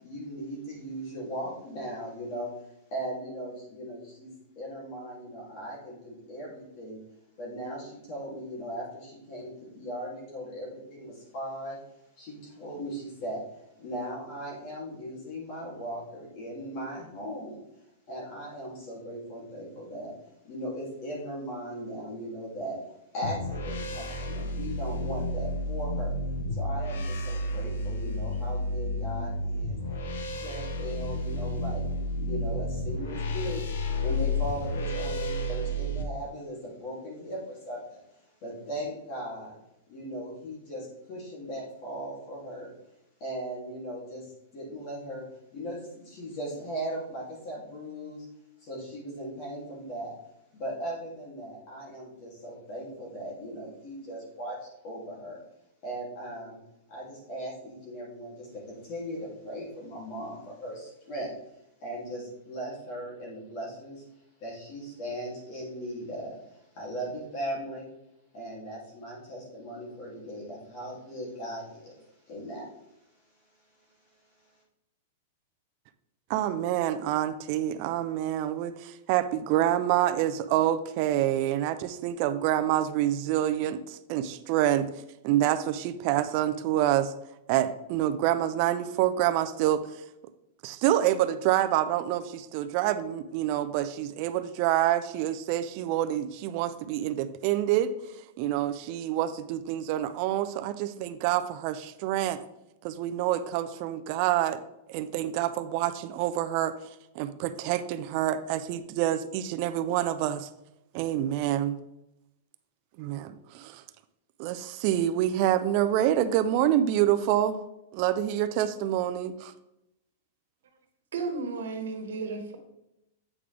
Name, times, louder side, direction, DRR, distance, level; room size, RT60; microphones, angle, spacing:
voice 1, 0.0-7.0 7.4-11.8 12.2-13.4 13.8-17.6 18.1-20.1 20.4-22.8 23.1-26.1 26.5-29.8 30.2-31.8 32.1-33.6 34.0-39.5 39.9-42.7 43.2-45.2 45.5-48.3 48.6-50.1 50.5-55.4 55.8-56.6 56.9-61.3 61.8-64.0 64.4-67.9 68.3-72.7, equal, 45° left, -4 dB, 2.7 m, -38 dB
sound 1, 23.2-36.0, left 1 dB, 80° left, 1.1 m, -31 dB
voice 2, 76.3-84.9 85.2-87.1 87.5-89.9 90.6-97.9 98.4-102.4 102.8-104.6 104.9-106.7 107.1-110.5 110.9-111.8 113.0-113.8 114.4-117.6 117.9-119.5, right 12 dB, 45° right, 11 dB, 0.5 m, -27 dB
voice 3, 121.1-122.6, right 4 dB, 90° right, 5 dB, 1.3 m, -33 dB
8.4 x 5.1 x 3.4 m, 0.85 s
supercardioid pair, 145°, 0 cm